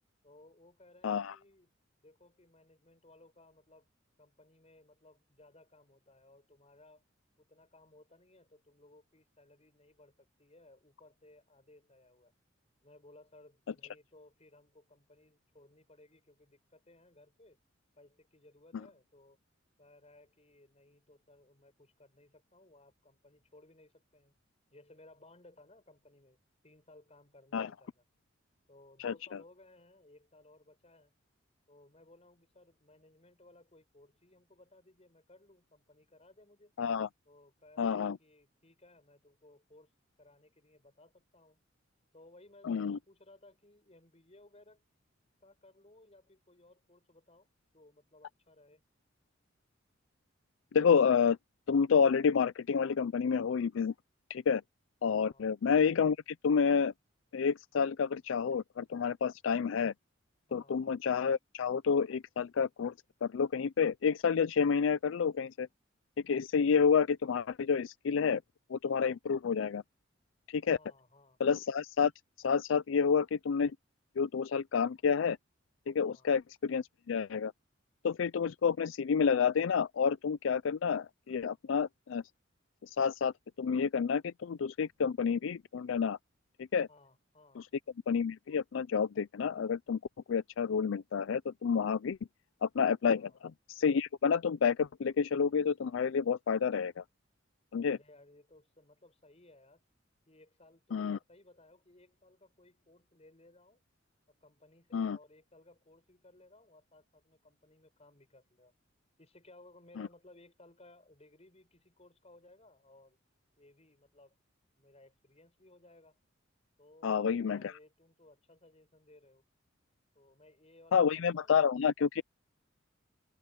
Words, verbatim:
तो वो कह रहे हैं हाँ। कि देखो कि मैनेजमेंट वालों का मतलब कंपनी में मतलब ज़्यादा काम होता है और तुम्हारा उतना काम होता नहीं है, तो तुम लोगों की सैलरी नहीं बढ़ सकती है, ऊपर से आदेश आया हुआ है। मैं बोला सर अच्छा नहीं, अच्छा। तो फिर हमको कंपनी छोड़नी पड़ेगी क्योंकि दिक्कतें हैं घर पे, पैसे की ज़रूरत हम्म। है। तो कह रहा है कि नहीं तो सर मैं कुछ कर नहीं सकता हूँ, आप कंपनी छोड़ भी नहीं सकते हैं। जैसे मेरा बॉन्ड था ना कंपनी में, तीन साल काम करना हाँ। रहता था। तो अच्छा दो साल अच्छा। हो गए हैं, एक साल और बचा है। तो मैं बोला हूँ कि सर मैनेजमेंट वाला कोई कोर्स ही हमको बता दीजिए, मैं कर लूँ, कंपनी करा दे मुझे। हाँ तो कह हाँ। रहा है हाँ। कि ठीक है मैं तुमको कोर्स कराने के लिए बता सकता हूँ। तो वही मैं आपसे हम्म। पूछ रहा था कि एम बी ए वगैरह का कर लूँ या फिर कोई और कोर्स बताओ जो मतलब अच्छा रहे। देखो अ, तुम तो ऑलरेडी मार्केटिंग वाली कंपनी में हो ही बिज- ठीक है। और हाँ मैं यही कहूँगा कि तुम अ, एक साल का अगर चाहो, अगर तुम्हारे पास टाइम है तो हाँ तुम चाह चाहो तो एक साल का कोर्स कर लो कहीं पे, एक साल या छह महीने का कर लो कहीं से। ठीक है, इससे ये होगा कि तुम्हारी जो स्किल है वो तुम्हारा इम्प्रूव हो जाएगा। ठीक है। हाँ हाँ प्लस साथ साथ साथ साथ ये होगा कि तुमने जो दो साल काम किया है, ठीक है, हाँ उसका एक्सपीरियंस मिल जाएगा। तो फिर तुम इसको अपने सी वी में लगा देना, और तुम क्या करना कि अपना अ, साथ साथ तुम ये करना कि तुम दूसरी कंपनी भी ढूंढना। ठीक है। हाँ हाँ दूसरी कंपनी में भी अपना जॉब देखना, अगर तुमको कोई अच्छा रोल मिलता है तो तुम वहां भी अपना अप्लाई हाँ। करना। इससे ये होगा ना, तुम बैकअप लेके चलोगे तो तुम्हारे लिए बहुत फायदा रहेगा। समझे? अरे यार ये तो उससे मतलब सही है यार, कि एक साल तुम हम्म। सही बताए हो कि एक साल का कोई कोर्स ले ले रहा हूँ और कंपनी से, हम्म। और एक साल का कोर्स भी कर ले रहा हूँ और साथ साथ में कंपनी में काम भी कर ले रहा हूँ। इससे क्या होगा कि मेरा हम्म। मतलब एक साल का डिग्री भी किसी कोर्स का हो जाएगा, और ये भी मतलब मेरा एक्सपीरियंस भी हो जाएगा। तो हाँ वही मैं यार कह ये तुम तो अच्छा सजेशन दे रहे हो। तो मैं ये वाला हाँ वही मैं कोर्स बता रहा करूँगा। हूँ ना, क्योंकि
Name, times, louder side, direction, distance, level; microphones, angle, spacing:
voice 1, 0.2-1.7 2.0-3.9 4.2-7.0 7.4-12.3 12.8-17.6 18.0-19.4 19.8-24.3 24.7-26.4 26.6-28.0 28.7-31.1 31.7-36.7 37.2-39.9 40.2-41.6 42.1-44.8 45.4-47.5 47.7-48.8 55.2-55.6 60.5-60.8 70.8-71.4 75.9-76.3 86.9-87.6 93.1-93.4 97.9-99.8 100.3-103.8 104.3-108.7 109.2-113.2 113.6-114.4 114.8-116.2 116.8-117.1 117.5-119.4 120.1-121.6, left 2 dB, 35° left, 6.5 m, -61 dB
voice 2, 1.0-1.3 27.5-27.7 29.0-29.1 36.8-37.1 37.8-38.2 42.6-43.0 50.7-51.4 51.7-53.9 54.3-54.6 55.0-56.9 57.3-59.9 60.5-62.9 63.2-65.7 66.3-68.4 68.7-69.8 70.5-70.8 71.4-72.1 72.4-73.7 74.2-75.4 75.9-77.5 78.0-82.2 82.8-83.3 83.6-86.2 86.6-86.9 87.6-87.7 88.1-90.0 90.3-92.2 92.6-93.3 93.7-97.0 97.7-98.0 100.9-101.2 104.9-105.2 110.0-110.1 117.0-117.7 120.9-122.2, left 6 dB, 80° left, 0.4 m, -29 dB
head